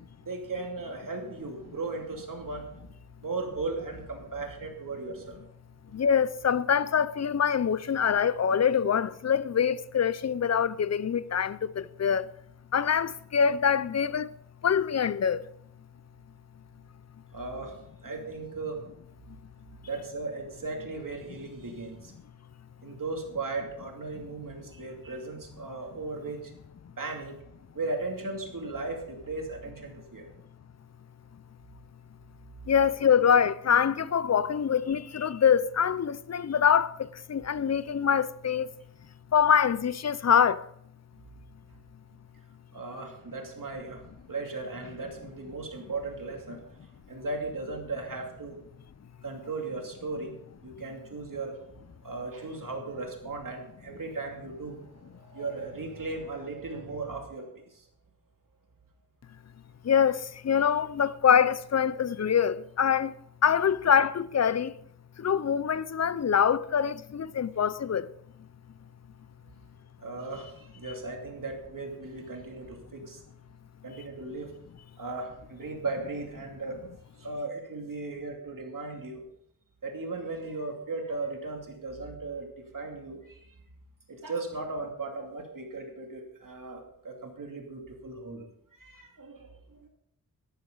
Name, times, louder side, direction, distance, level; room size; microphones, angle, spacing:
voice 1, 0.2-2.7 3.2-5.4 17.3-17.7 18.0-18.8 19.8-22.1 22.8-26.5 27.0-27.4 27.7-30.3 42.7-46.6 47.1-48.6 49.2-51.6 52.0-57.9 70.0-73.2 73.8-74.5 75.0-76.8 77.2-79.3 79.8-83.5 84.1-88.4 88.8-89.9, right 3 dB, 65° right, 2.7 m, -37 dB
voice 2, 5.9-12.3 12.7-14.3 14.6-15.5 32.7-38.7 39.3-40.7 59.8-63.1 63.4-64.7 65.2-68.1, left 7 dB, 50° left, 0.5 m, -24 dB
13.5 x 11.5 x 3.9 m
wide cardioid pair, 80°, 34 cm